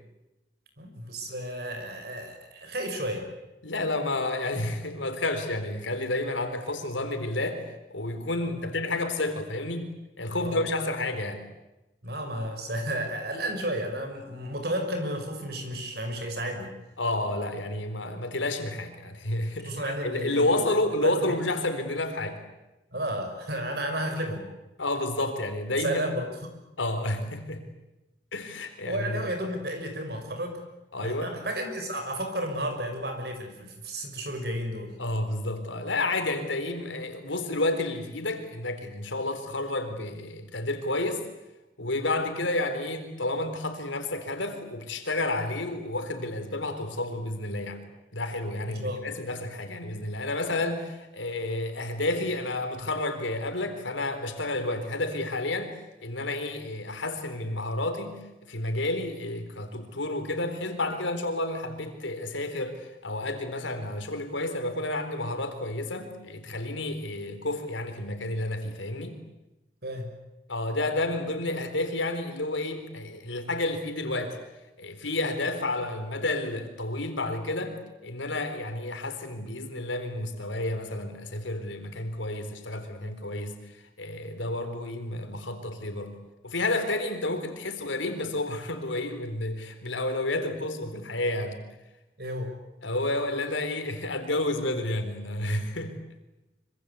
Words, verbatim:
بس آه، خايف شويه. لا لا، ما يعني ما تخافش يعني، خلي دايما عندك حسن ظن بالله، ويكون انت بتعمل حاجه بثقه، فاهمني؟ الخوف ده مش احسن حاجه يعني. ما ما بس قلقان شويه، انا متيقن من الخوف مش مش مش هيساعدني. اه اه، لا يعني ما, ما تقلقش من حاجه يعني. خصوصا يعني اللي اللي ال- وصلوا اللي وصلوا مش احسن مننا في حاجه. اه انا انا هغلبهم. اه بالظبط، يعني سلام دايما. برضه. اه. هو يعني هو يا دوب متبقي لي ترم واتخرج. ايوه. محتاج انجز افكر النهارده يا دوب اعمل ايه في, في, في, في الست شهور الجايين دول. اه بالظبط، اه لا عادي يعني، انت ايه، بص الوقت اللي في ايدك انك ان شاء الله تتخرج ب- بتقدير كويس، وبعد كده يعني ايه، طالما انت حاطط لنفسك هدف وبتشتغل عليه وواخد بالاسباب هتوصل له باذن الله يعني. ده حلو يعني، ان انك شاء الله. راسم لنفسك حاجه يعني باذن الله. انا مثلا آه، اهدافي، انا متخرج قبلك، فانا بشتغل دلوقتي. هدفي حاليا ان انا ايه، احسن من مهاراتي في مجالي آه، كدكتور وكده، بحيث بعد كده ان شاء الله انا حبيت اسافر او اقدم مثلا على شغل كويس، ابقى اكون انا عندي مهارات كويسه تخليني إيه، كفء يعني في المكان اللي انا فيه، فاهمني؟ فاهم. اه، ده ده من ضمن اهدافي يعني، اللي هو ايه، إيه، الحاجه اللي في ايدي دلوقتي. إيه، في اهداف على المدى الطويل بعد كده، ان انا يعني احسن باذن الله من مستواي، مثلا اسافر مكان كويس، اشتغل في مكان كويس. إيه، ده برضو ايه، بخطط ليه برضو. وفي هدف تاني انت ممكن تحسه غريب، بس هو برضو ايه، من من الاولويات القصوى في الحياه يعني. ايه هو؟ هو هو اللي انا ايه، اتجوز بدري يعني.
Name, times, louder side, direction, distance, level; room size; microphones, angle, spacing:
voice 1, 0.8-3.3 8.4-8.6 10.4-10.6 12.0-16.7 19.6-20.6 21.0-21.3 22.9-24.5 25.8-26.3 28.9-30.6 30.9-34.9 48.6-49.1 69.8-70.2 90.4-90.6 92.2-92.5, right 1 dB, 55° right, 5.9 m, -32 dB
voice 2, 3.6-11.4 17.0-22.4 24.8-26.1 26.8-27.6 28.3-29.5 30.9-31.4 35.0-41.2 41.8-47.8 48.1-55.7 56.0-69.2 70.5-74.4 74.8-77.8 78.0-86.1 86.4-91.6 92.8-96.0, left 2 dB, 85° left, 3.9 m, -30 dB
25.5 x 25.0 x 8.4 m
head